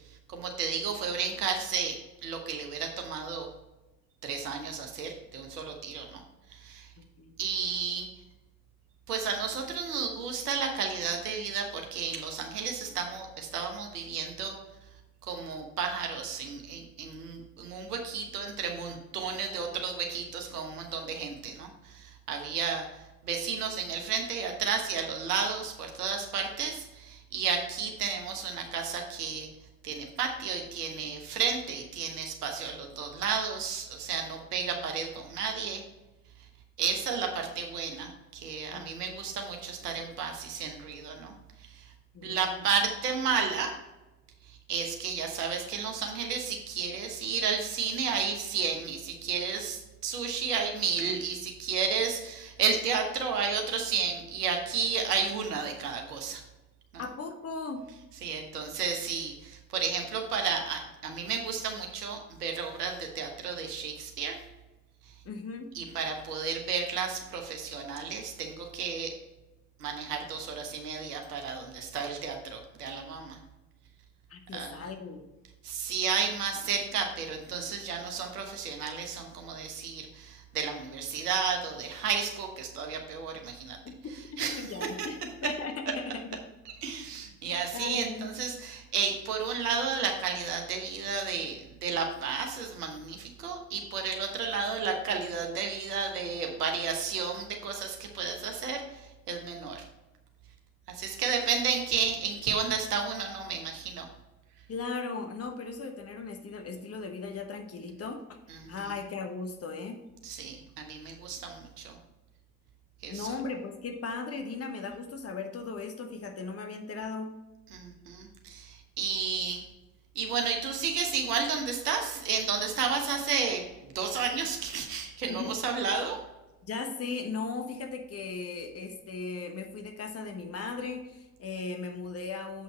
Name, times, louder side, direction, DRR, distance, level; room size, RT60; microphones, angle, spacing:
voice 1, 0.3-3.5 4.2-6.2 6.5-6.9 7.4-8.1 9.1-14.5 15.3-22.8 23.2-29.5 29.8-35.8 36.8-41.3 41.7-41.9 42.2-43.7 44.5-56.4 56.9-57.0 58.2-64.4 65.7-69.1 69.8-73.4 74.5-74.8 75.6-83.8 84.4-84.7 85.0-85.1 86.8-99.8 100.9-104.1 108.5-108.9 110.2-112.0 113.0-113.3 117.7-119.6 120.1-126.2, right 6 dB, 75° right, 3 dB, 1.3 m, -32 dB
voice 2, 38.7-39.2 42.1-42.6 57.0-57.9 65.2-65.7 74.3-75.2 84.5-86.4 87.7-88.3 104.7-108.4 108.7-110.0 113.1-117.3 125.3-125.6 126.6-132.6, left 4 dB, 30° left, 5 dB, 1.1 m, -37 dB
7.4 x 5.7 x 4.2 m, 1.0 s
figure-of-eight pair, 55°, 47 cm